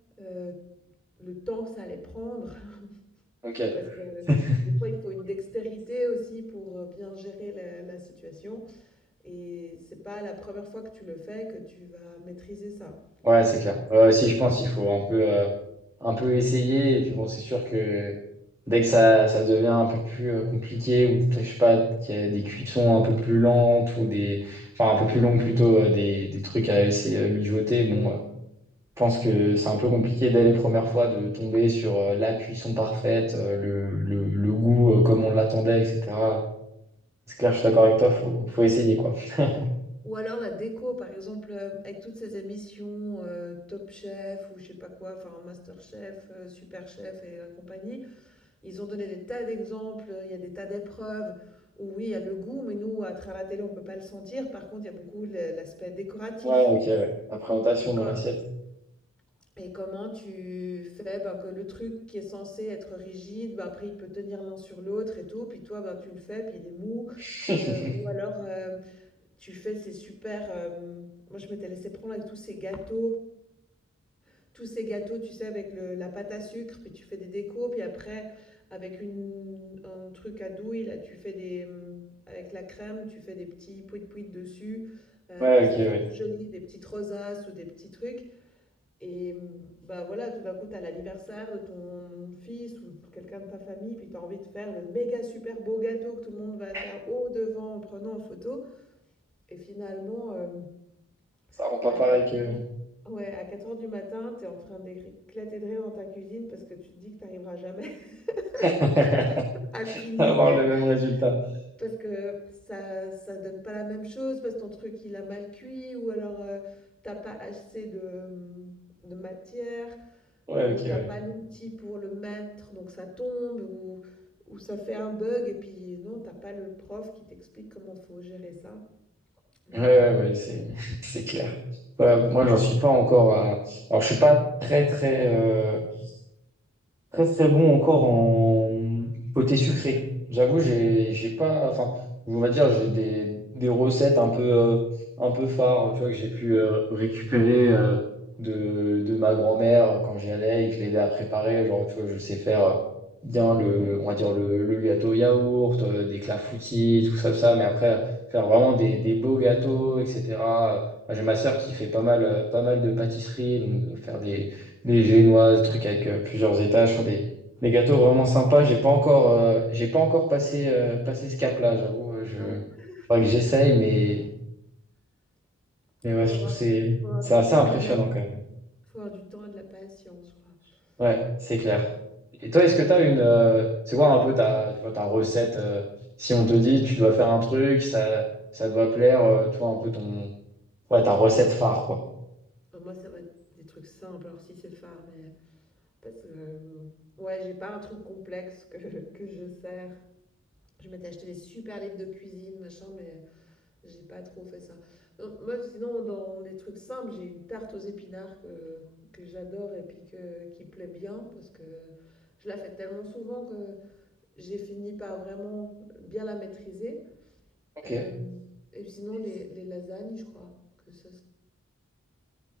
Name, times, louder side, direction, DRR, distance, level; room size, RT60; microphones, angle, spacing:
voice 1, 0.2-0.6 1.2-3.0 3.4-4.3 4.6-13.0 13.4-13.5 37.7-37.9 40.0-56.7 57.8-58.2 59.6-69.1 69.4-73.2 74.2-85.5 86.0-88.4 89.0-98.9 99.5-100.7 101.5-101.6 101.9-102.6 103.0-108.7 109.0-109.3 109.7-110.8 111.1-111.4 111.8-120.2 120.6-124.2 124.5-128.9 129.7-130.2 172.4-173.1 176.3-176.7 177.0-178.4 178.9-180.6 182.8-183.3 183.5-183.6 192.7-193.2 193.5-195.3 196.0-196.9 197.2-200.0 200.8-203.5 203.8-213.9 214.4-217.0 217.8-218.4 218.7-220.6 220.9-221.2, left 1 dB, 5° left, 2 dB, 3.7 m, -37 dB
voice 2, 3.4-3.7 4.3-4.6 13.2-15.5 16.0-18.2 18.7-28.2 29.0-36.4 37.3-39.7 56.4-58.4 67.2-67.9 85.4-86.1 96.7-96.8 101.6-102.6 108.6-109.5 109.9-111.4 120.5-121.1 129.7-131.5 132.0-136.1 137.1-140.0 140.3-142.0 142.3-144.8 145.2-148.0 148.4-152.8 153.2-160.8 161.1-167.2 167.6-172.6 173.1-174.3 176.0-178.3 181.0-181.9 182.4-185.9 186.2-188.3 188.5-190.3 190.9-192.0 217.8-218.1, equal, 15° right, 0 dB, 2.0 m, -22 dB
17.5 x 15.5 x 5.2 m, 0.81 s
head